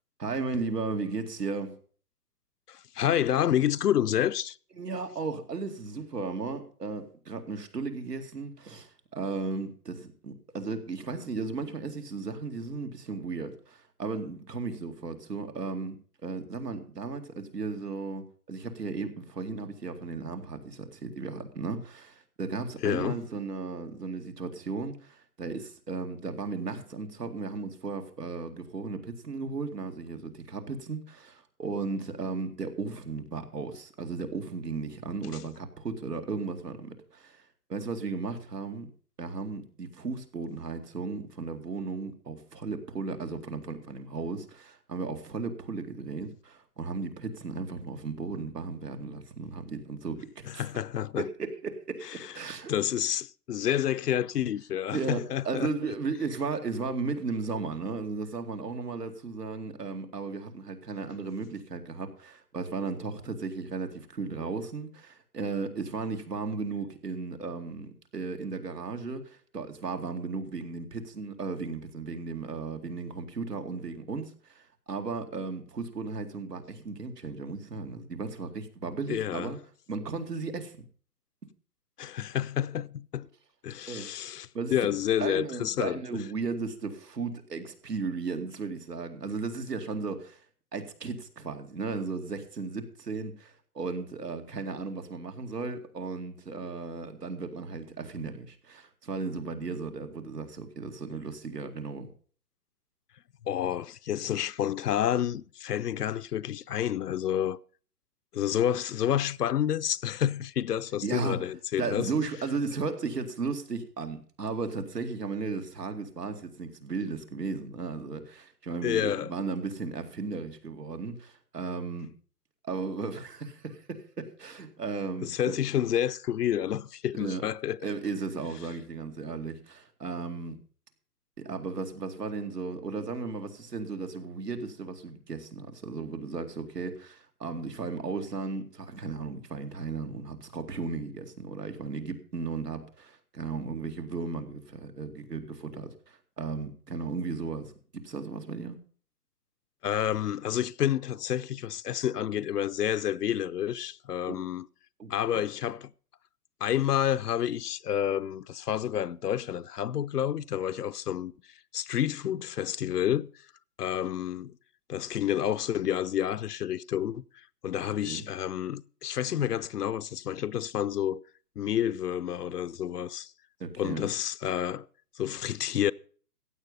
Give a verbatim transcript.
Hi, mein Lieber, wie geht's dir? Hi, da, mir geht's gut und selbst? Ja, auch alles super, ne? Äh, gerade eine Stulle gegessen. Ähm, das, also ich weiß nicht, also manchmal esse ich so Sachen, die sind ein bisschen weird, aber komme ich sofort zu. Ähm, äh, sag mal, damals, als wir so, also ich habe dir ja eben, vorhin habe ich dir ja von den LAN-Partys erzählt, die wir hatten, ne? Da gab es Ja. einmal so eine, so eine Situation, da ist, ähm, da waren wir nachts am Zocken, wir haben uns vorher äh, gefrorene Pizzen geholt, ne, also hier so T K-Pizzen. Und ähm, der Ofen war aus. Also der Ofen ging nicht an oder war kaputt oder irgendwas war damit. Weißt du, was wir gemacht haben? Wir haben die Fußbodenheizung von der Wohnung auf volle Pulle, also von, dem- von, von dem Haus, haben wir auf volle Pulle gedreht und haben die Pizzen einfach nur auf dem Boden warm werden lassen und haben die dann so gegessen. Das ist sehr, sehr kreativ, ja. Ja, also es war, es war mitten im Sommer, ne? Also das darf man auch nochmal dazu sagen. Ähm, aber wir hatten halt keine andere Möglichkeit gehabt, weil es war dann doch tatsächlich relativ kühl draußen. Äh, es war nicht warm genug in, ähm, äh, in der Garage. Doch, es war warm genug wegen den Pizzen, äh, wegen den Pizzen, wegen dem, äh, wegen dem Computer und wegen uns. Aber ähm, Fußbodenheizung war echt ein Gamechanger, muss ich sagen. Also die war zwar recht wabbelig, Ja. aber man konnte sie essen. Äh, Was ist Ja, denn sehr, sehr deine, interessant. deine weirdeste Food Experience, würde ich sagen? Also das ist ja schon so als Kids quasi, ne? Also sechzehn, siebzehn und äh, keine Ahnung, was man machen soll. Und äh, dann wird man halt erfinderisch. Was war denn so bei dir so, der, wo du sagst, okay, das ist so eine lustige Erinnerung? Oh, jetzt so spontan fällt mir gar nicht wirklich ein. Also, also sowas, sowas Spannendes wie das, was du Ja, gerade erzählt da, so, hast. sch- also das hört sich jetzt lustig an, aber tatsächlich am Ende des Tages war es jetzt nichts Wildes gewesen. Ne? Also ich meine, wir Ja. waren da ein bisschen erfinderisch geworden. Ähm, aber ähm, Das hört sich schon sehr skurril an, auf jeden ne, Fall. äh, ist es auch, sage ich dir ganz ehrlich. Ähm, aber was, was war denn so, oder sagen wir mal, was ist denn so das Weirdeste, was du gegessen hast? Also, wo du sagst, okay, ähm, ich war im Ausland, ah, keine Ahnung, ich war in Thailand und habe Skorpione gegessen. Oder ich war in Ägypten und habe, keine Ahnung, irgendwelche Würmer gef äh, ge ge gefuttert. Ähm, keine Ahnung, irgendwie sowas. Gibt es da sowas bei dir? Ähm, also ich bin tatsächlich, was Essen angeht, immer sehr, sehr wählerisch. Oh, Ähm, aber okay. ich habe einmal habe ich, ähm, das war sogar in Deutschland, in Hamburg, glaube ich, da war ich auf so einem Streetfood-Festival. Ähm, Das ging dann auch so in die asiatische Richtung. Und da habe ich, Okay. ähm, ich weiß nicht mehr ganz genau, was das war. Ich glaube, das waren so Mehlwürmer oder sowas. Und Okay. das äh, so frittiert.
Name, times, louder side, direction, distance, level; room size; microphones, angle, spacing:
voice 1, 0.2-1.8 4.8-16.0 16.2-37.4 37.7-38.9 39.2-50.7 51.2-52.0 52.3-52.7 54.9-79.6 79.9-80.8 83.9-84.1 84.5-90.4 90.7-102.1 111.0-111.4 111.8-122.1 122.6-125.6 127.2-127.4 127.8-130.6 131.4-147.7 148.0-148.8 154.3-154.4 155.0-155.4 168.0-168.2 173.6-174.1, right 4 dB, 90° right, 2.5 m, -35 dB
voice 2, 2.7-4.6 22.8-23.2 50.5-51.3 52.2-52.3 52.7-55.7 79.1-79.5 82.0-83.3 83.6-86.2 103.4-107.6 108.3-112.1 118.8-119.3 125.2-127.8 149.8-154.7 155.1-155.9 156.6-161.3 161.7-163.3 163.8-164.6 164.9-167.2 167.6-171.2 171.6-173.3 173.8-174.9 175.2-175.9, left 10 dB, 80° left, 0.7 m, -29 dB
15.5 x 8.8 x 5.4 m
hypercardioid pair, 150°, 47 cm